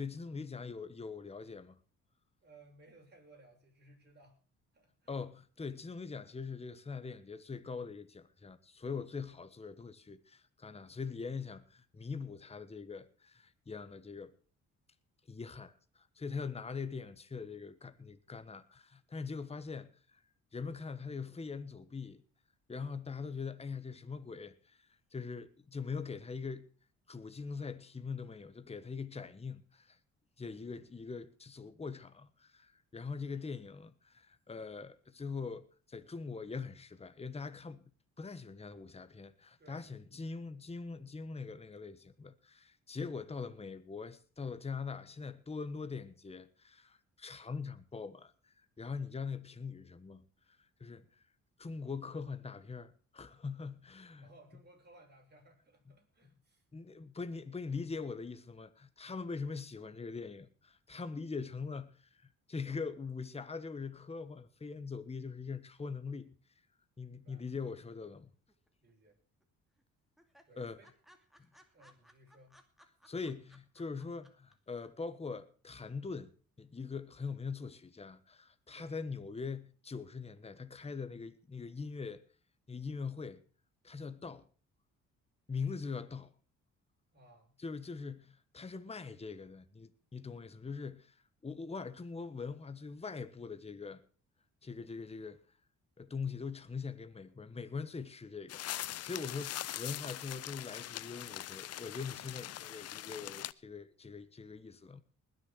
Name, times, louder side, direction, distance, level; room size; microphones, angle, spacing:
voice 1, 0.0-1.8 5.1-14.3 15.3-20.2 20.5-22.2 22.7-24.8 25.1-26.7 27.1-30.0 30.4-37.8 38.2-51.2 51.6-54.3 56.7-66.3 67.0-68.3 70.6-70.8 73.1-76.3 76.6-82.2 82.7-83.4 83.8-84.5 85.5-86.3 87.6-91.2 91.4-94.0 94.6-95.4 96.0-105.0, left 5 dB, 20° left, 1.2 m, -42 dB
voice 2, 2.4-4.4 4.7-5.2 39.6-39.9 54.2-56.6 67.1-67.4 68.8-69.2 70.5-70.9 71.7-72.6 78.7-78.9 80.8-81.0 87.1-87.6, right 2 dB, 35° right, 7.2 m, -61 dB
sound 1, 68.5-69.1 69.4-69.5 69.8-69.9 70.2-74.5 74.8-74.9, equal, ahead, 2.5 m, -63 dB
sound 2, 98.5-103.5, left 13 dB, 55° left, 0.5 m, -42 dB
20.0 x 6.9 x 6.2 m
cardioid pair, 90°, 30 cm